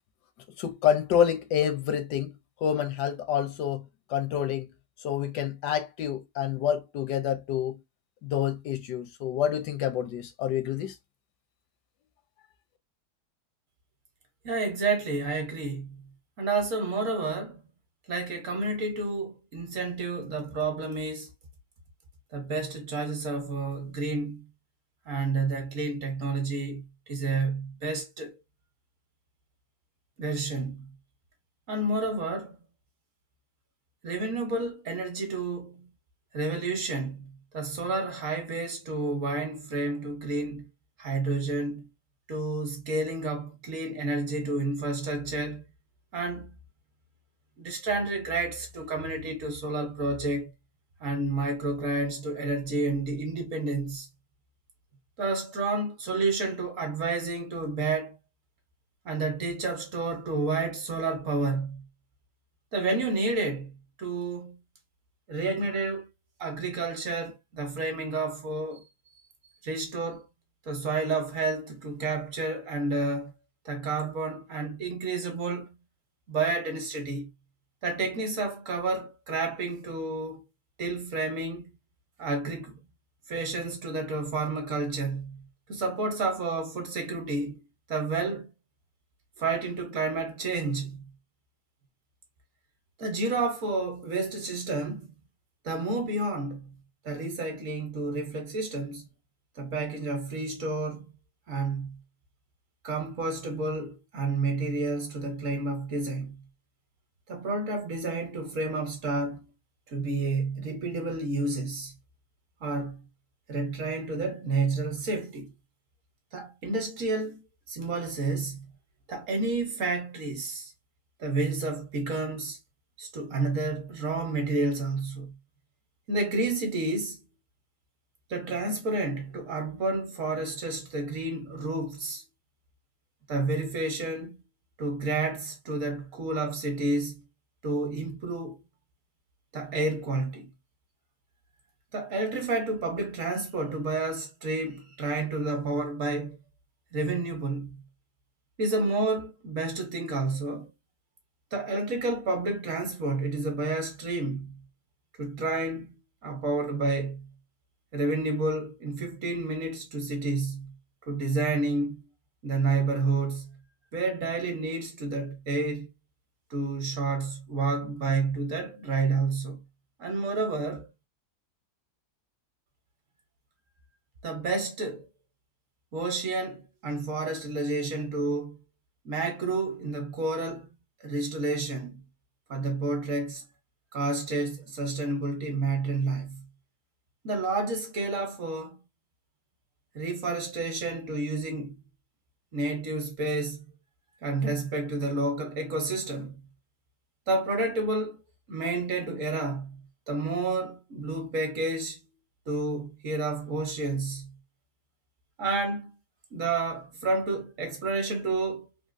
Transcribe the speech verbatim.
So controlling everything, home and health also controlling, so we can active and work together to those issues. So what do you think about this? Are you agree with this? Yeah, exactly. I agree. And also, moreover, like a community to incentive, the problem is the best choices of uh, green and the clean technology. It is a best version. And moreover, renewable energy to revolution, the solar highways to wind frame to green hydrogen to scaling up clean energy to infrastructure and distributed grids to community to solar project and microgrids to energy and the independence. The strong solution to advising to bad and the teach up store to wide solar power. The when you need it to regenerative agriculture, the framing of uh, restore the soil of health to capture and uh, the carbon and increasable biodiversity. The techniques of cover cropping to till framing, agriculture to the to culture to supports of uh, food security, the well fight into climate change. The zero of uh, waste system, the move beyond the recycling to reflex systems, the package of free store and compostable and materials to the claim of design. The product of design to frame of start to be a repeatable uses or retrain to the natural safety. The industrial symbolizes the any factories, the ways of becomes to another raw materials also. In the green cities, the transparent to urban forests to the green roofs, the verification to grads to the cool of cities to improve the air quality. The electrified to public transport to bias train train to the power by renewable is a more best thing also. The electrical public transport it is a bias stream to train are powered by renewable in fifteen minutes to cities to designing the neighborhoods where daily needs to that air to shots walk bike to that ride also. And moreover, the best ocean and forest realization to macro in the coral restoration for the portraits costed sustainability matter in life. The large scale of uh, reforestation to using native space and respect to the local ecosystem. The predictable maintained era, the more blue package to hear of oceans and the from to exploration to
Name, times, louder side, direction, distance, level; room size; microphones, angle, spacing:
voice 1, 0.6-2.3 2.6-3.8 4.1-4.7 5.0-7.8 8.2-10.9, left 9 dB, 80° left, 1.2 m, -27 dB
voice 2, 14.4-16.1 16.4-17.6 18.1-21.3 22.3-24.5 25.1-28.4 30.2-30.9 31.7-32.6 34.0-35.9 36.3-40.7 41.0-41.9 42.3-45.6 46.1-46.5 47.6-50.5 51.0-54.1 55.2-58.2 59.0-61.8 62.7-64.6 65.3-66.1 66.4-68.8 69.6-70.3 70.7-73.3 73.6-75.7 76.3-77.3 77.8-80.4 80.8-81.7 82.2-82.8 83.3-85.4 85.7-87.6 87.9-88.5 89.4-91.1 93.0-95.1 95.6-96.7 97.0-99.1 99.6-101.0 101.5-102.0 102.8-106.4 107.3-109.5 109.9-111.9 112.6-113.0 113.5-115.5 116.3-118.7 119.1-120.7 121.2-122.6 123.0-125.4 126.1-127.2 128.3-132.2 133.3-134.4 134.8-137.2 137.6-138.6 139.5-140.5 141.9-146.4 146.9-147.8 148.6-150.7 151.5-154.6 155.2-157.3 157.9-160.7 161.1-162.0 162.4-163.6 163.9-165.9 166.5-169.6 170.0-170.9 174.2-175.1 175.9-178.6 179.0-180.7 181.0-182.0 182.5-183.4 183.9-186.5 187.2-188.8 189.9-191.7 192.5-193.6 194.2-196.4 197.3-198.2 198.5-199.8 200.1-202.0 202.5-204.3 205.4-205.9 206.3-208.7, right 3 dB, 60° right, 1.1 m, -30 dB
3.5 x 2.4 x 2.4 m
omnidirectional pair, 1.8 m